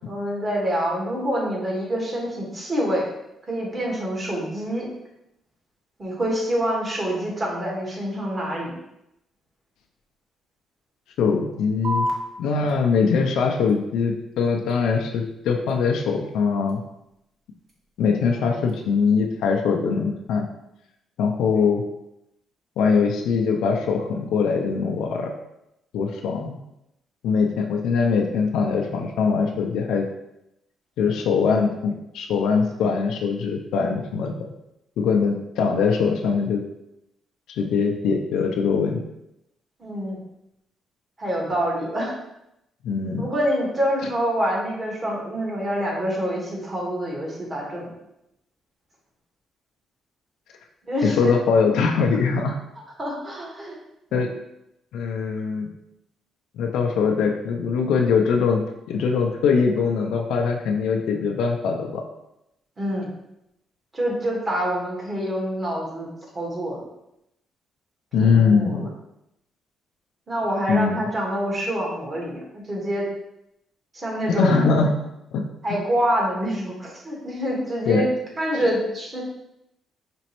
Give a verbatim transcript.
我们在聊，如果你的一个身体气味可以变成手机，你会希望手机长在你身上哪里？手机，那每天刷手机都当然是就放在手上啊，每天刷视频一抬手就能看，然后玩游戏就把手横过来就能玩儿，多爽！我每天，我现在每天躺在床上玩手机还就是手腕痛、手腕酸、手指酸什么的，如果能长在手上，那就直接解决了这个问题。嗯，太有道理了。嗯，如果你这时候玩那个双那种要两个手一起操作的游戏咋整？你说的好有道理啊。那嗯，那到时候再，如如果有这种有这种特异功能的话，它肯定有解决办法的吧？嗯，就就打我们可以用脑子操作屏幕嗯了。那我还让它嗯，长到我视网膜里面，它直接像那种开挂的那种，就是直接对，看着是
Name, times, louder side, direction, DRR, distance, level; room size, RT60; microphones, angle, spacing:
voice 1, 0.1-3.1 3.4-4.9 6.0-8.7 18.3-18.7 39.8-40.2 41.2-42.1 43.2-47.9 50.9-51.6 53.0-53.8 54.1-54.2 62.8-63.1 63.9-66.8 68.2-68.9 70.3-73.1 73.9-74.6 75.6-78.1 78.4-79.2, equal, 30° right, -2 dB, 1.5 m, -26 dB
voice 2, 11.2-12.1 12.4-16.8 18.0-20.5 21.2-21.8 22.8-25.3 25.9-26.6 27.2-30.1 31.0-34.3 35.0-36.6 37.5-39.0 42.8-43.3 51.0-52.6 54.1-54.3 54.9-55.7 56.6-62.0 68.1-68.9 70.7-71.1 74.3-74.9 75.3-75.4 77.9-78.1 78.5-78.6, left 5 dB, 85° left, 1 dB, 0.4 m, -22 dB
sound 1, 11.8-18.8, equal, 50° right, 1.0 m, -36 dB
5.1 x 3.0 x 3.0 m, 0.84 s
cardioid pair, 90°, 0 cm